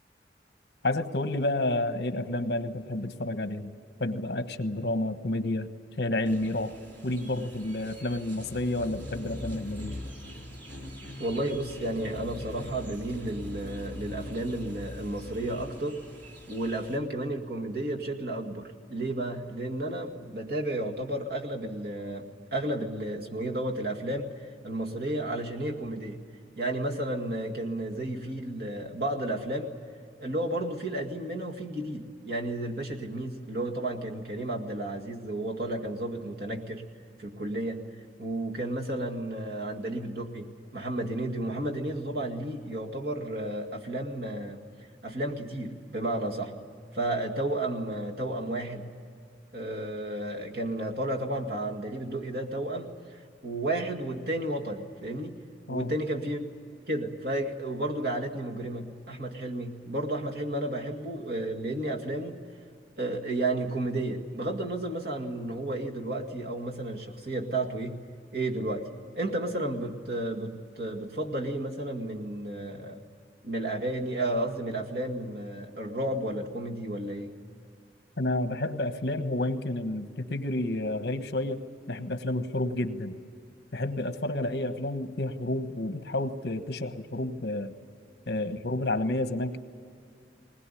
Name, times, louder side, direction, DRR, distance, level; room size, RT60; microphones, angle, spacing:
voice 1, 0.8-3.7 4.0-5.7 6.0-6.8 7.0-10.0 55.7-55.9 78.2-83.1 83.7-87.7 88.3-89.6, left 1 dB, 60° left, 9 dB, 1.2 m, -30 dB
sound 1, 6.2-17.0, left 1 dB, 85° right, 3.8 m, -43 dB
voice 2, 11.2-16.0 16.5-24.3 24.6-26.2 26.6-29.7 30.2-36.8 37.2-37.9 38.2-44.6 45.0-46.5 46.9-48.9 49.5-55.4 55.7-56.4 56.9-62.4 63.0-68.0 68.3-68.9 69.1-73.0 73.4-77.3, right 1 dB, 55° right, 1 dB, 2.1 m, -32 dB
20.5 x 20.0 x 10.0 m, 2.3 s
head